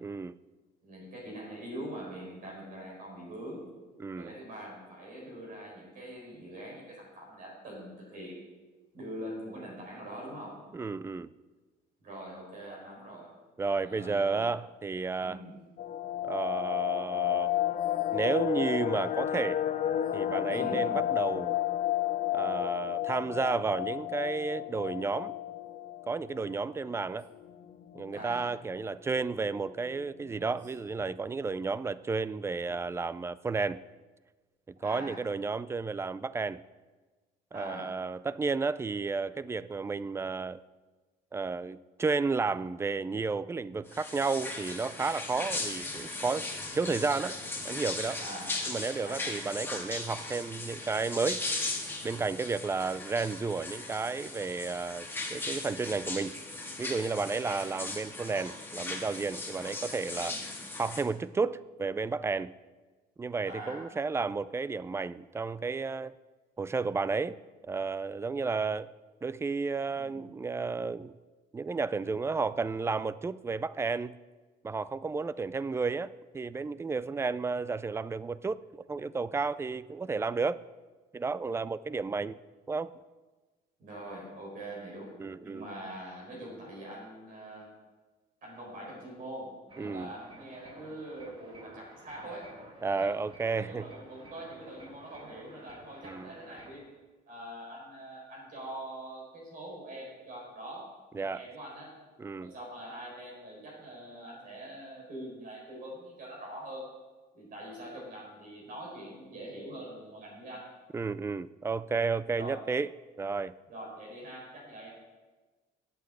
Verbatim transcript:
Ừm. Là những cái kỹ năng này yếu mà người ta mình ra còn bị vướng. Ừm. Cái thứ ba là phải đưa ra những cái dự án, những cái sản phẩm đã từng thực hiện, đưa lên một cái nền tảng nào đó, đúng không? Ừm, ừm. Rồi, ok, anh nắm rồi. Rồi, bây giờ á, thì uh, uh, nếu như mà có thể thì bạn ấy nên bắt đầu uh, tham gia vào những cái đội nhóm, có những cái đội nhóm trên mạng á, người ta kiểu như là train về một cái cái gì đó, ví dụ như là có những cái đội nhóm là train về uh, làm front-end, thì có à. những cái đội nhóm train về làm back-end. À, à. Tất nhiên á, thì cái việc mà mình mà uh, train làm về nhiều cái lĩnh vực khác nhau thì nó khá là khó, vì có thiếu thời gian á, anh hiểu cái đó. Nhưng mà nếu được á, thì bạn ấy cũng nên học thêm những cái mới bên cạnh cái việc là rèn giũa những cái về uh, cái, cái, cái phần chuyên ngành của mình. Ví dụ như là bạn ấy là làm bên front-end, làm bên giao diện, thì bạn ấy có thể là học thêm một chút chút về bên back-end. Như vậy thì cũng sẽ là một cái điểm mạnh trong cái uh, hồ sơ của bạn ấy. Uh, giống như là đôi khi uh, uh, những cái nhà tuyển dụng đó, họ cần làm một chút về back-end mà họ không có muốn là tuyển thêm người á, thì bên những cái người front-end mà giả sử làm được một chút, không yêu cầu cao thì cũng có thể làm được. Thì đó cũng là một cái điểm mạnh, đúng không? Rồi, ok, hiểu. Ừ, Nhưng ừ. mà nói chung tại vì anh anh không phải trong chuyên môn, nên ừ. là anh nghe nó cứ mà chặt sao ấy. À, ok. Nói chung là cũng, cũng có những cái từ chuyên môn nó không hiểu, nên là thôi chắc thế này đi. À, anh anh cho cái số của em cho thằng đó, yeah. em của anh á. ừ. Rồi xong rồi hai anh em rồi chắc uh, anh sẽ tư lại tư vấn cho nó rõ hơn. Thì tại vì sao trong ngành thì nói chuyện cũng dễ hiểu hơn là người ngoài ngành như anh. Ừ, ừ. Ok, ok, rồi. Nhất trí. Rồi. Rồi, vậy đi ha, chắc nhờ em.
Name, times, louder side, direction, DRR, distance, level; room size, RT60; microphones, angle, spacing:
voice 1, 0.0-0.4 4.0-4.3 10.7-11.3 13.6-15.4 16.2-17.5 18.1-19.6 20.1-21.6 22.3-25.3 26.1-27.3 27.9-33.8 34.7-36.6 37.5-40.6 41.3-46.4 46.7-47.4 47.6-48.2 48.7-51.4 52.0-56.3 56.8-60.4 60.8-62.5 63.2-66.1 66.6-67.4 67.7-68.9 69.2-71.1 71.5-74.1 74.6-80.6 81.1-82.4 82.7-82.9 85.2-85.7 89.8-90.1 92.8-93.8 96.0-96.3 101.1-101.4 102.2-102.5 110.9-112.9 113.2-113.5, right 4 dB, 15° right, 17 dB, 0.3 m, -32 dB
voice 2, 0.8-3.7 4.1-8.4 8.9-10.6 12.0-13.3 13.8-14.5 15.2-15.6 18.0-18.1 20.5-20.9 28.1-28.5 34.8-35.2 37.5-37.9 48.2-48.5 49.0-49.2 60.2-60.5 63.5-63.8 69.9-70.3 83.8-85.1 85.4-87.7 88.4-92.5 93.0-93.1 93.5-96.8 97.3-100.9 101.2-101.9 102.4-106.9 107.3-110.6 112.3-112.6 113.7-114.9, right 1 dB, 55° right, -3 dB, 4.6 m, -43 dB
Divine drone, 15.8-26.6 26.9-27.0 27.3-27.5 27.9-28.4 28.9-29.0 29.2-29.7 30.0-30.1, left 12 dB, 55° left, 0.6 m, -31 dB
sound 1, 43.9-61.0, left 2 dB, 15° left, 2.2 m, -38 dB
sound 2, 89.7-96.8, right 2 dB, 30° right, 2.1 m, -53 dB
8.4 x 8.2 x 7.8 m, 1.3 s
cardioid pair, 110°, 17 cm